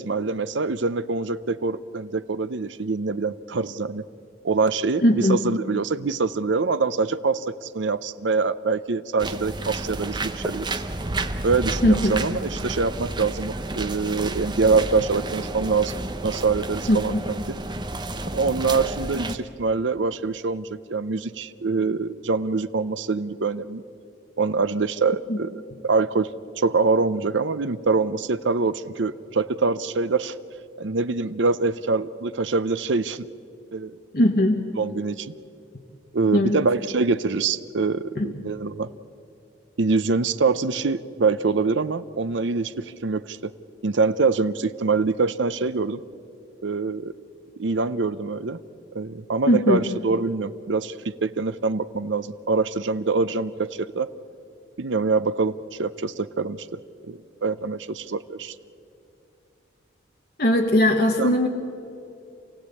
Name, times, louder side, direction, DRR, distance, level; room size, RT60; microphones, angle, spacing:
voice 1, 0.0-4.0 4.4-10.8 11.4-15.9 16.2-17.5 18.3-23.8 24.4-25.5 25.8-26.3 26.6-30.4 30.8-33.3 33.7-33.9 34.8-35.3 36.1-38.9 39.8-43.5 43.8-46.0 46.6-47.1 47.6-48.6 48.9-54.1 54.8-55.5 55.8-56.8 57.1-58.5 61.2-61.4, right 4 dB, 75° right, 14 dB, 0.7 m, -24 dB
voice 2, 5.0-5.4 11.8-12.2 16.9-17.2 25.3-25.4 34.1-34.6 36.3-36.6 38.1-38.3 49.5-49.8 60.4-61.5, left 1 dB, 50° left, 2 dB, 1.4 m, -19 dB
Pedestrian street, 9.2-19.4, right 2 dB, 25° right, 0.8 m, -31 dB
28.0 x 16.5 x 8.4 m, 2.6 s
head